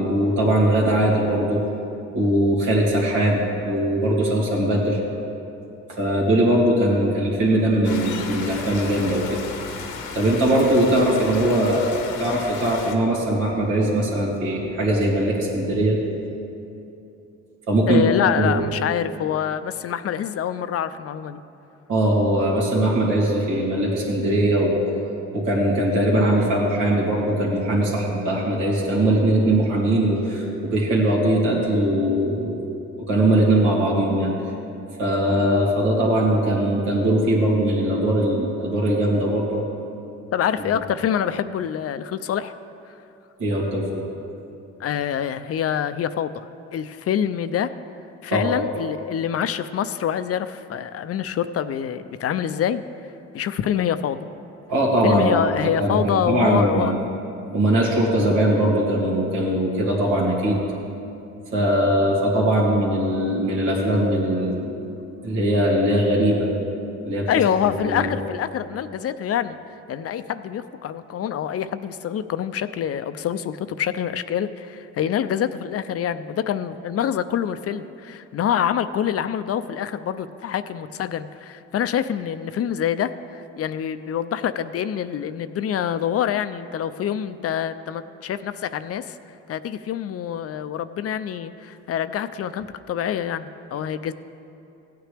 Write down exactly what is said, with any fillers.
وطبعا غادة عادل برضه، وخالد سرحان، وبرضه سوسن بدر. فدول برضه كان كان الفيلم ده من من الافلام الجامده وكده. طب انت برضه تعرف ان هو تعرف تعرف ان هو مثل مع احمد عز مثلا في حاجه زي ملاك اسكندريه، فممكن. آه لا لا مش عارف، هو بس مع احمد عز اول مره اعرف المعلومه دي. اه هو مثل مع احمد عز في ملاك اسكندريه و... وكان كان تقريبا عامل فيها محامي برضه، كان محامي صاحب احمد عز، كان هما الاثنين اتنين محامين و... وبيحلوا قضيه قتل و... وكانوا هما الاثنين مع بعضهم يعني. ف... فده طبعا كان كان دوره فيه برضه من الادوار الادوار الجامده برضه. طب عارف ايه اكتر فيلم انا بحبه ل- لخالد صالح؟ ايه افضل فيلم؟ آه هي هي فوضى. الفيلم ده فعلا اه اللي اللي معاش في مصر وعايز يعرف آه، امين الشرطه بي- بيتعامل ازاي، يشوف فيلم هي فوضى. اه فيلم هي طبعا هي فوضى، وهو هو طبعا. هما ناس شرطه زمان برضه كانوا كانوا كده طبعا اكيد. ف... فطبعا من ال... من الافلام ال- اللي هي اللي هي غريبه، اللي هي ايوه، تحس. هو في الاخر في الاخر نال جزاته يعني. لان اي حد بيخرج عن القانون، او اي حد بيستغل القانون بشكل، او بيستغل سلطته بشكل من الاشكال، هينال جزاته في الاخر يعني. وده كان المغزى كله من الفيلم، ان هو عمل كل اللي عمله ده وفي الاخر برضه اتحاكم واتسجن. فانا شايف ان ان فيلم زي ده يعني بي- بيوضح لك قد ايه ان ال- ان الدنيا دواره يعني. انت لو في يوم انت انت ما شايف نفسك على الناس، انت هتيجي في يوم و- وربنا يعني هيرجعك لمكانتك الطبيعيه يعني، او هيجز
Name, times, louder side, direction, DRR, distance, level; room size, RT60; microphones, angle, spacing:
voice 1, 0.0-1.7 2.1-5.0 5.9-9.4 10.1-16.0 17.7-18.0 18.4-18.6 21.9-24.8 25.3-32.6 33.0-34.3 35.0-39.6 43.4-44.0 48.3-48.5 54.7-57.0 57.5-60.6 61.5-64.7 65.2-66.5 67.0-67.3 67.6-68.1, right 1 dB, 90° right, -4 dB, 2.6 m, -21 dB
sound 1, 7.8-13.0, left 5 dB, 85° left, 1.1 m, -34 dB
voice 2, 17.9-21.4 40.3-42.5 44.8-46.3 46.7-47.7 48.2-52.8 53.3-54.3 55.0-56.9 67.3-69.6 69.9-89.2 89.5-94.1, left 9 dB, 50° left, 12 dB, 0.5 m, -26 dB
16.0 x 9.2 x 3.4 m, 2.8 s
cardioid pair, 90°, 30 cm